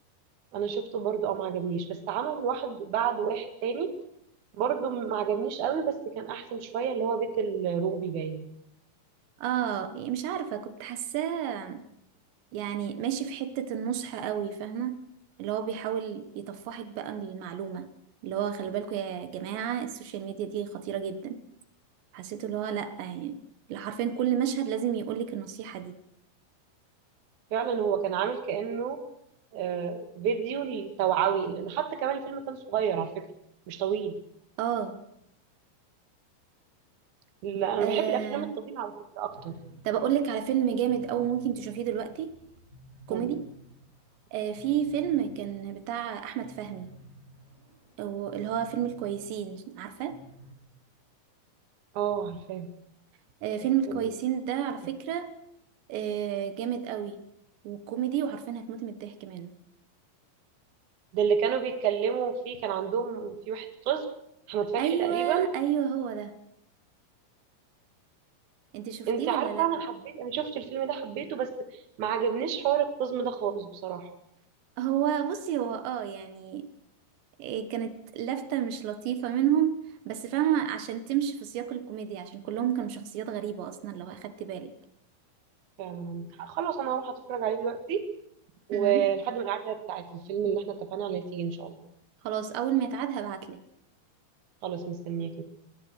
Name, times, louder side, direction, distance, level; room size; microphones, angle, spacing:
voice 1, 0.5-3.9 4.6-8.5 27.5-29.0 29.5-33.2 33.7-34.2 37.4-39.6 43.1-43.3 51.9-52.7 53.9-54.1 61.1-64.1 64.5-65.5 69.1-71.5 72.0-74.1 85.8-88.1 88.7-91.8 94.6-95.4, right 8 dB, 50° right, 3.0 m, -30 dB
voice 2, 9.4-11.8 12.5-15.0 15.4-17.9 18.2-21.4 22.1-23.4 23.7-25.9 34.6-35.0 37.8-38.5 39.9-42.3 43.1-43.5 44.3-46.9 48.0-50.2 53.4-55.3 55.9-57.2 57.7-59.5 64.8-66.4 68.7-69.7 74.8-76.7 77.4-79.8 80.1-84.7 88.7-89.1 92.3-93.6, right 9 dB, 80° right, 3.6 m, -31 dB
sound 1, 39.3-50.5, equal, 35° right, 7.9 m, -53 dB
23.0 x 21.0 x 6.4 m
omnidirectional pair, 5.0 m